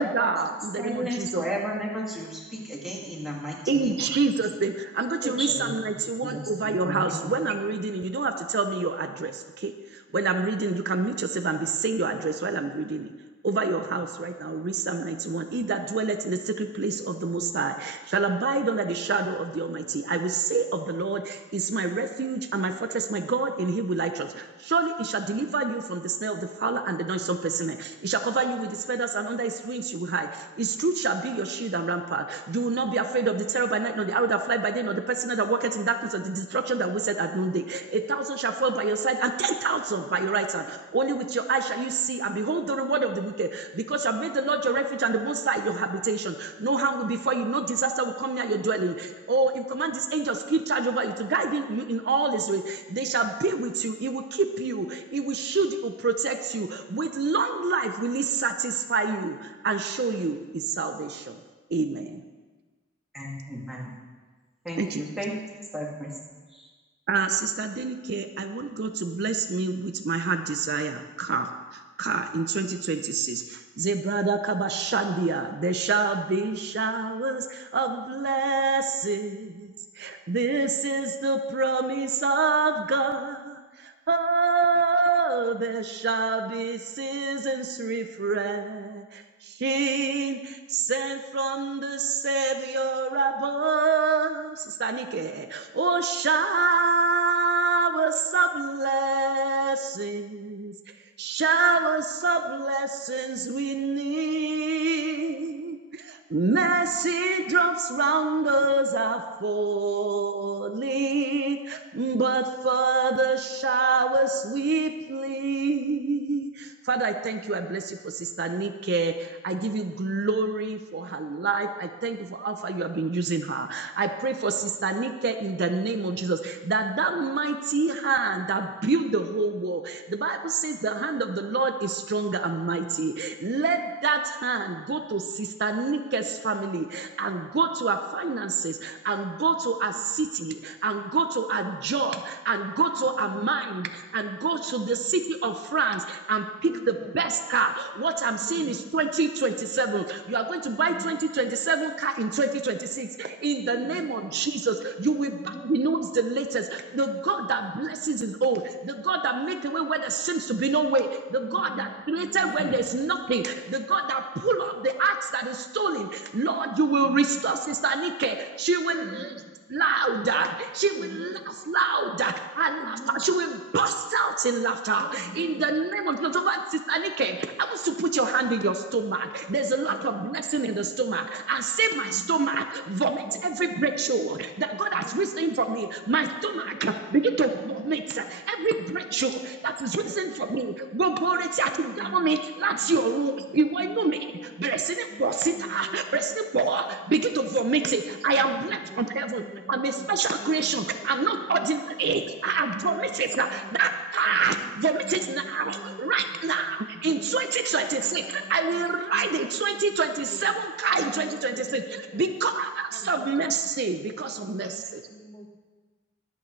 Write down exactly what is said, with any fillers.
down in the name of Jesus. Forever, never to speak again in the mighty name. In Jesus' name. I'm going to read Psalm ninety-one over your house. When I'm reading, you don't have to tell me your address, okay? When I'm reading, you can mute yourself and be saying your address while I'm reading it. Over your house right now, read Psalm ninety-one. He that dwelleth in the secret place of the Most High shall abide under the shadow of the Almighty. I will say of the Lord is my refuge and my fortress, my God, in him will I trust. Surely he shall deliver you from the snare of the fowler and the noisome pestilence. He shall cover you with his feathers, and under his wings you will hide. His truth shall be your shield and rampart. You will not be afraid of the terror by night, nor the arrow that fly by day, nor the pestilence that walketh in darkness, or the destruction that wasteth at noonday. A thousand shall fall by your side, and ten thousand by your right hand. Only with your eyes shall you see and behold the reward of the wicked, because you have made the Lord your refuge and the Most High your habitation. No harm will befall you, no disaster will come near your dwelling. Oh, if command these angels keep charge over you to guide you in all his ways. They shall be with you. He will keep you. He will shield you. He will protect you. With long life will he satisfy you and show you his salvation. Amen. Amen. Thank, Thank you. Thank you, Sister Grace. Uh, Sister Denike, I want God to bless me with my heart desire, car, car in twenty twenty-six. Zebrada Kabashandia, there shall be showers of blessings. This is the promise of God. Oh, there shall be seasons refreshing, sent from the Savior above. Sister Nike, oh, showers of blessings, showers of blessings we need. Mercy drops round us are falling, but for the showers we plead. Father, I thank you. I bless you for Sister Nike. I give you glory for her life. I thank you for how far you have been using her. I pray for Sister Nike in the name of Jesus, that that mighty hand that built the whole world, the Bible says the hand of the Lord is stronger and mighty. Let that hand go to Sister Nike's family and go to her finances and go to her city and go to her job and go to her mind and go to the city of France and pick the best car. What I'm saying is twenty twenty-seven. You are going to buy twenty twenty-seven car in twenty twenty-six. In the name of Jesus, you will buy the newest, the latest. The God that blesses is old. The God that makes a way where there seems to be no way. The God that created when there's nothing. The God that pull up the axe that is stolen. Lord, you will restore Sister Nike. She will louder. She will laugh louder and laughter. She will burst out in laughter. In the name of Jesus, Sister Nike, I want you to put your hand in your stomach. There's a lot of blessing in the stomach. And say, my stomach, vomit every breakthrough that God has risen from me. My stomach, begin to vomit every breakthrough that is risen from me. Go pour it out to down me. That's your room. You want to me. Blessing it, blessing it, begin to vomit it. I am blessed from heaven. I'm a special creation. I'm not ordinary. I am vomited. That ah, vomit it now. Right now. In twenty twenty-six, I will ride a twenty twenty-seven car in twenty twenty-six because of mercy. Because of mercy.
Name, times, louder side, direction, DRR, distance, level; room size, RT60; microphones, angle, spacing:
voice 1, 0.0-1.4 3.7-13.1 13.4-61.4 61.7-62.2 64.8-65.0 67.1-169.3 169.7-171.4 171.7-194.2 194.6-199.4 199.7-214.7, right 4 dB, 55° right, 8 dB, 0.5 m, -26 dB
voice 2, 0.8-4.1 5.2-5.7 6.2-7.3 63.1-63.9 64.6-65.3 65.7-66.1 66.5-66.7, equal, ahead, -4 dB, 2.0 m, -33 dB
voice 3, 144.6-145.1 146.6-147.2 148.4-148.9 150.8-151.2 153.6-154.4 155.1-155.8 161.4-163.0 167.0-167.4 168.9-169.4 170.9-171.4 172.7-173.3 175.0-175.7 179.8-180.1 182.0-182.4 183.2-183.9 184.9-185.7 186.5-187.4 187.7-188.3 188.9-189.4 190.0-190.7 191.3-192.3 192.7-194.0 194.3-194.8 195.1-197.0 197.3-202.5 202.8-203.9 204.2-206.6 206.9-207.4 207.7-210.6 210.9-212.5 212.9-213.5 214.0-214.1 214.4-215.5, equal, 25° left, 1 dB, 1.3 m, -44 dB
sound 1, 161.9-163.6, left 2 dB, 70° left, 0.8 m, -44 dB
23.0 x 8.4 x 3.2 m, 1.3 s
head